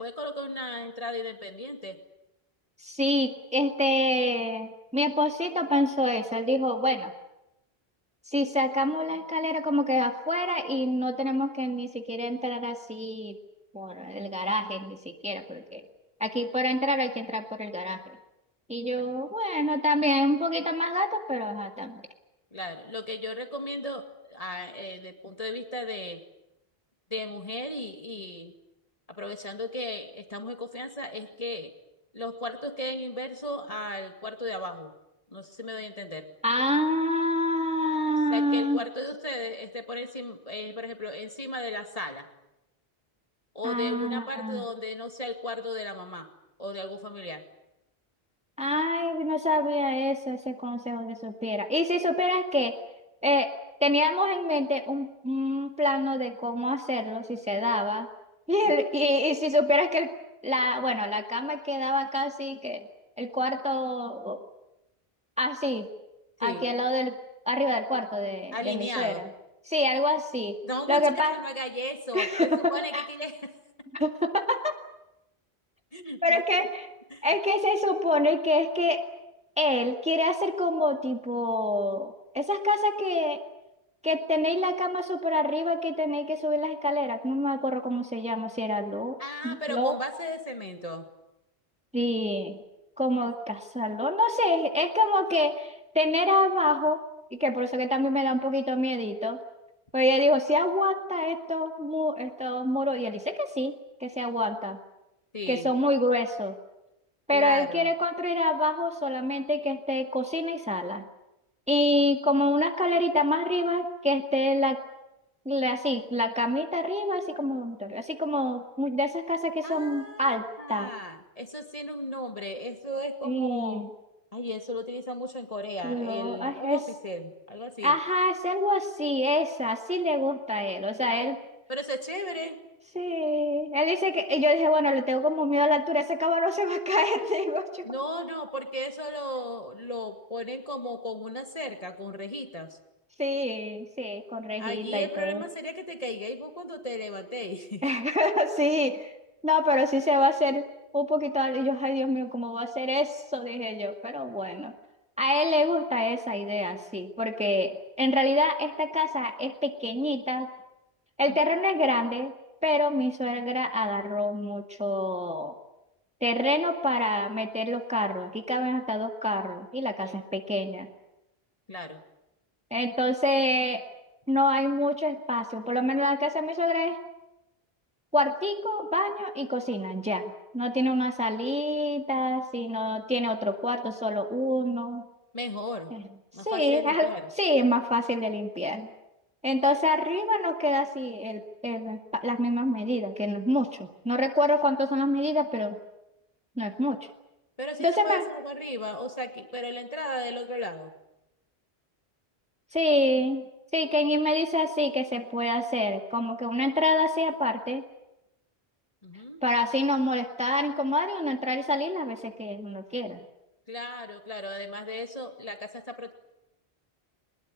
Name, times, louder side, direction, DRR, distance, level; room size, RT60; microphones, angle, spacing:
voice 1, 0.0-2.0 19.0-19.1 22.5-26.2 27.1-28.5 29.2-31.7 32.1-34.9 35.3-36.3 38.3-42.3 43.5-46.3 46.6-47.4 66.4-66.7 68.5-69.2 70.6-73.5 75.9-76.7 77.1-77.3 89.2-91.1 105.3-105.7 107.3-107.9 119.6-123.9 124.3-127.9 131.1-131.4 131.7-132.6 137.8-142.8 144.6-147.8 161.3-161.4 170.0-170.2 171.7-172.0 185.3-185.9 186.3-187.3 197.6-200.9 209.0-209.4 213.7-216.1, left 1 dB, 35° left, 5 dB, 2.2 m, -35 dB
voice 2, 2.8-7.1 8.3-13.4 13.7-15.8 16.2-18.2 18.7-22.0 36.4-38.8 43.6-44.6 48.6-52.7 53.2-53.5 53.8-58.1 58.5-60.1 60.4-62.8 63.2-64.4 65.4-65.9 66.4-67.1 67.5-69.3 69.7-70.6 70.9-71.3 72.1-73.1 74.0-74.7 76.2-76.9 77.2-79.0 79.6-83.4 84.0-89.2 89.4-89.9 91.9-92.6 93.0-97.0 97.3-99.4 99.9-103.7 104.0-104.8 105.5-106.6 107.3-111.0 111.7-114.8 115.5-120.9 123.2-123.9 125.8-126.8 127.8-131.4 132.9-137.8 143.2-145.4 147.8-149.1 149.4-150.6 150.9-154.7 155.2-160.5 161.2-162.3 162.6-165.5 166.2-170.9 172.7-173.8 174.3-177.0 178.1-180.2 180.5-185.0 185.9-186.0 186.4-187.1 187.4-188.9 189.4-195.8 196.6-197.0 197.8-198.2 202.7-203.4 203.7-207.8 209.4-213.2, left 1 dB, 5° right, 4 dB, 2.0 m, -26 dB
22.5 x 20.5 x 9.8 m, 0.90 s
omnidirectional pair, 1.0 m